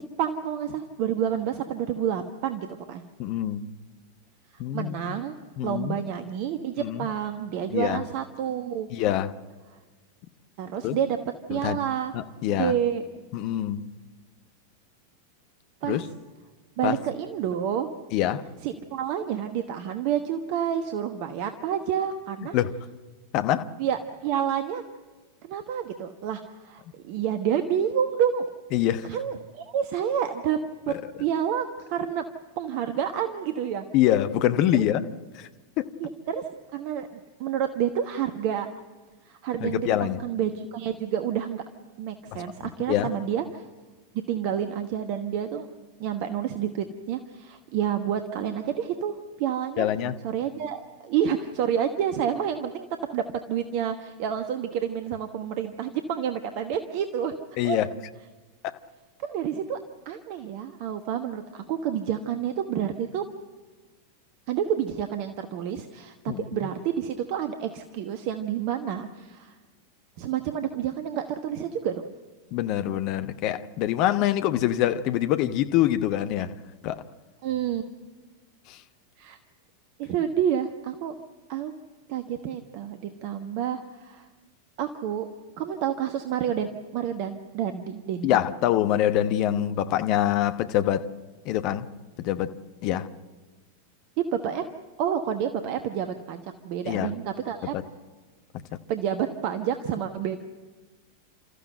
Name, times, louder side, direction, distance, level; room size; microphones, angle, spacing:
voice 1, 0.0-3.0 4.5-5.3 5.6-8.9 10.6-11.2 11.5-12.1 12.5-13.0 15.8-16.0 16.8-17.9 18.6-22.6 23.8-24.8 25.4-28.4 29.0-30.6 30.9-32.2 32.6-33.8 36.0-37.1 37.4-38.7 39.2-41.6 42.0-43.7 44.3-45.7 46.0-49.9 50.2-57.3 57.6-57.8 59.2-59.8 60.0-63.2 64.5-66.1 66.5-69.5 70.2-72.0 77.4-77.8 79.2-79.4 80.0-81.1 81.5-81.7 82.1-84.3 84.8-85.3 85.6-88.4 94.2-94.6 95.0-97.7 98.9-100.4, right 9 dB, 45° right, 1.2 m, -29 dB
voice 2, 3.2-3.7 4.6-5.2 5.6-6.0 6.8-7.1 7.7-8.0 8.9-9.3 10.8-11.0 11.5-11.8 12.1-12.7 13.3-13.8 15.8-16.1 16.8-17.0 18.1-18.4 22.5-22.7 23.3-23.7 28.7-29.1 33.9-35.0 35.3-35.5 35.8-35.9 39.6-40.2 42.3-43.1 49.8-50.2 57.6-57.9 58.6-58.8 66.3-66.4 72.5-76.5 76.8-77.0 78.7-78.8 88.2-91.1 91.4-91.9 92.2-92.5 92.8-93.1 96.8-97.1 97.7-97.8 98.7-98.8, left 12 dB, 40° left, 1.0 m, -25 dB
30.0 x 14.5 x 7.9 m
figure-of-eight pair, 90°, 0 cm